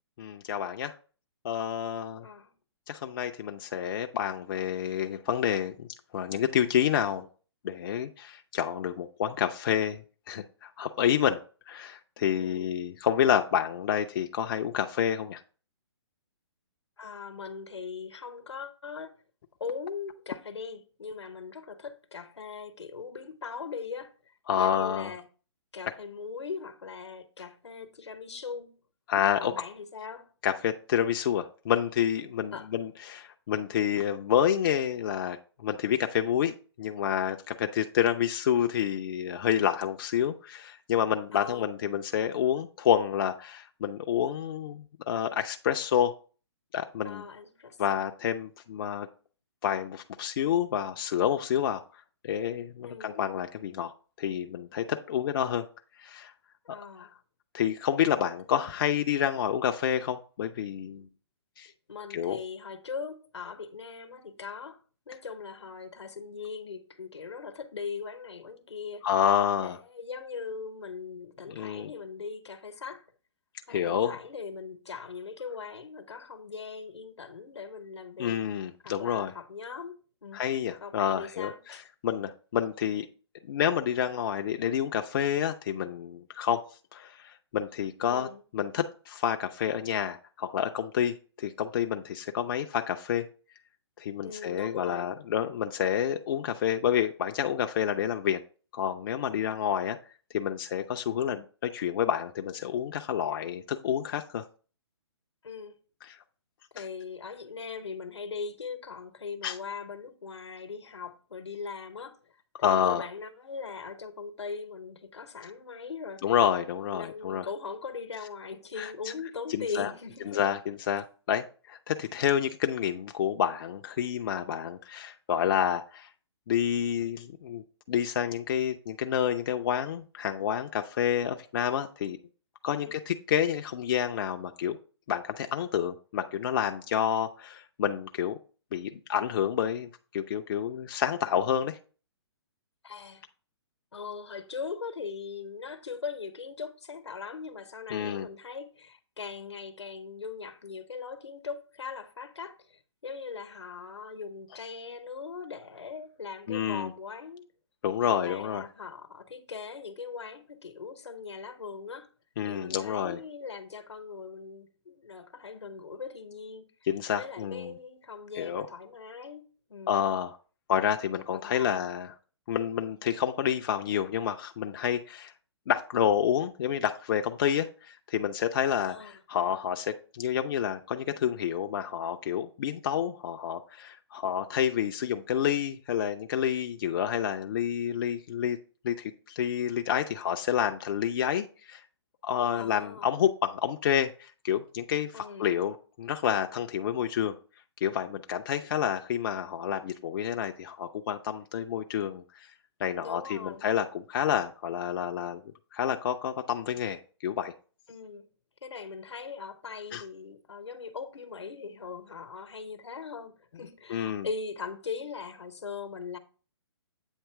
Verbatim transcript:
Ừm, chào bạn nhé. Ờ, À, chắc hôm nay thì mình sẽ bàn về vấn đề là những cái tiêu chí nào để chọn được một quán cà phê hợp ý mình. Thì không biết là bạn đây thì có hay uống cà phê không nhỉ? ờ, mình thì hông có uống cà phê đen, nhưng mà mình rất là thích cà phê, kiểu, biến tấu đi á, như Ờ, là cà à, phê muối hoặc là cà phê tiramisu. à, ô, Còn bạn thì sao? cà phê tiramisu à? Mình thì mình Ờ, mình mình thì, ờ, mới nghe là mình thì biết cà phê muối, nhưng mà cà phê ti tiramisu thì hơi lạ một xíu. Nhưng mà mình bản thân ờ, mình thì mình sẽ uống thuần là mình uống, ờ, espresso, đã mình ờ, espresso. và thêm mà vài một một xíu vào sữa một xíu vào để nó cân Ừm, bằng lại cái vị ngọt, thì mình thấy thích uống cái đó hơn. Ờ, ờ, thì không biết là bạn có hay đi ra ngoài uống cà phê không? Bởi vì, mình kiểu thì hồi trước ở Việt Nam á thì có, nói chung là hồi thời sinh viên thì, kiểu, rất là thích đi quán này quán kia. Để ờ, giống như mình thỉnh thoảng ừm, thì mình đi cà phê sách, hoặc thỉnh hiểu, thoảng thì mình chọn những mấy cái quán mà có không gian yên tĩnh để mình làm việc ừm, hoặc đúng là rồi. họp nhóm. Ừm, Hay nhỉ? còn bạn Ờ, thì hiểu. sao? Mình à, mình thì nếu mà đi ra ngoài để để đi uống cà phê á, thì mình không. Mình thì có Ừm, mình thích pha cà phê ở nhà hoặc là ở công ty, thì công ty mình thì sẽ có máy pha cà phê, thì mình ừm, sẽ, đúng gọi rồi. là, đó, mình sẽ uống cà phê, bởi vì bản chất uống cà phê là để làm việc. Còn nếu mà đi ra ngoài á, thì mình sẽ có xu hướng là nói chuyện với bạn, thì mình sẽ uống các cái loại thức uống khác cơ. Ừm, thì ở Việt Nam thì mình hay đi, chứ còn khi mà qua bên nước ngoài đi học rồi đi làm á, thì như Ờ, bạn nói là ở trong công ty mình thì có sẵn máy rồi, đúng rồi, đúng rồi, đúng nên rồi. cũng hổng có đi ra ngoài chiên uống tốn Chính xác, tiền. chính xác, chính xác. Đấy, thế thì theo như cái kinh nghiệm của bạn khi mà bạn, gọi là, đi, đi sang những cái những cái nơi, những cái quán hàng quán cà phê ở Việt Nam á, thì có những Ừm. cái thiết kế, những cái không gian nào mà, kiểu, bạn cảm thấy ấn tượng, mà, kiểu, nó làm cho mình, kiểu, bị ảnh hưởng bởi, kiểu, kiểu, kiểu, sáng tạo hơn đấy? À, ờ, hồi trước á thì nó chưa có nhiều kiến trúc sáng tạo lắm, nhưng mà sau này á Ừm, mình thấy càng ngày càng du nhập nhiều cái lối kiến trúc khá là phá cách. Giống như là họ dùng tre nứa để làm cái ừm, vòm quán, đúng hoặc rồi, đúng rồi. là họ thiết kế những cái quán theo kiểu sân nhà lá vườn á, thì Ừm, mình đúng rồi, thấy làm cho con người mình, ờ, có thể gần gũi với thiên nhiên, chính xác, với lại ừm, cái không gian nó hiểu. thoải mái. Ừm, Ờ, ngoài ra thì mình còn còn thấy bạn? là mình mình thì không có đi vào nhiều, nhưng mà mình hay đặt đồ uống, giống như đặt về công ty á, thì mình sẽ thấy là Ờ, họ họ sẽ như giống như là có những cái thương hiệu mà họ, kiểu, biến tấu, họ họ họ thay vì sử dụng cái ly hay là những cái ly nhựa hay là ly ly ly ly thủy ly ly ấy, thì họ sẽ làm thành ly giấy, ờ, làm ờ. ống hút bằng ống tre, kiểu, những cái vật Ừm, liệu rất là thân thiện với môi trường. Kiểu vậy, mình cảm thấy khá là khi mà họ làm dịch vụ như thế này thì họ cũng quan tâm tới môi trường này nọ, đúng thì mình rồi. thấy là cũng khá là, gọi là là là, khá là có có có tâm với nghề, kiểu vậy. Ừm, cái này mình thấy ở Tây thì, ờ, giống như Úc với Mỹ thì thường họ hay như thế hơn. Ừm, Y thậm chí là hồi xưa mình làm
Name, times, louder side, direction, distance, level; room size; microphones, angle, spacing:
voice 1, 0.2-0.9 1.4-2.2 2.9-5.9 6.1-7.3 7.6-10.0 10.3-11.4 11.7-15.4 24.5-25.1 29.1-29.5 30.4-46.1 46.7-47.2 47.8-49.1 49.6-51.8 52.2-53.9 54.2-55.6 56.0-56.3 57.0-57.1 57.5-61.1 61.6-61.7 62.1-62.4 69.0-69.8 71.5-71.9 73.7-74.2 78.2-79.3 80.3-83.1 83.5-86.6 86.9-88.3 88.5-93.3 94.0-98.4 98.7-100.0 100.3-104.4 106.1-106.2 106.8-106.9 109.4-109.6 112.6-113.0 116.2-117.5 118.8-118.9 119.5-119.9 120.3-126.1 126.5-132.2 132.6-134.8 135.1-138.4 138.7-141.8 147.9-148.3 156.5-156.9 157.8-158.6 162.4-163.2 166.9-167.8 168.4-168.7 169.9-170.4 170.7-172.1 172.5-175.3 175.7-188.6 188.8-191.8 192.2-197.3 197.8-202.5 202.8-205.4 205.7-207.5 209.9-210.0 213.9-214.3, left 9 dB, 50° left, 0.5 m, -29 dB
voice 2, 12.4-12.7 17.0-19.2 19.6-24.1 24.6-25.3 25.7-28.8 29.4-30.3 32.5-32.7 41.3-41.7 47.0-47.8 52.8-53.2 56.7-57.1 61.9-64.8 65.1-69.0 69.6-73.1 73.7-78.4 78.8-80.0 80.2-80.4 80.8-81.8 88.0-88.4 94.2-95.2 105.4-105.7 106.7-112.2 112.6-116.2 116.9-120.5 132.7-133.0 142.8-143.2 143.9-157.4 158.0-162.1 162.4-166.7 167.1-169.9 171.4-171.9 178.7-179.2 192.5-193.1 195.1-195.5 203.0-203.7 207.9-208.3 208.6-216.2, left 5 dB, 85° left, 0.9 m, -40 dB
8.2 x 2.9 x 4.5 m
hypercardioid pair, 140°, 14 cm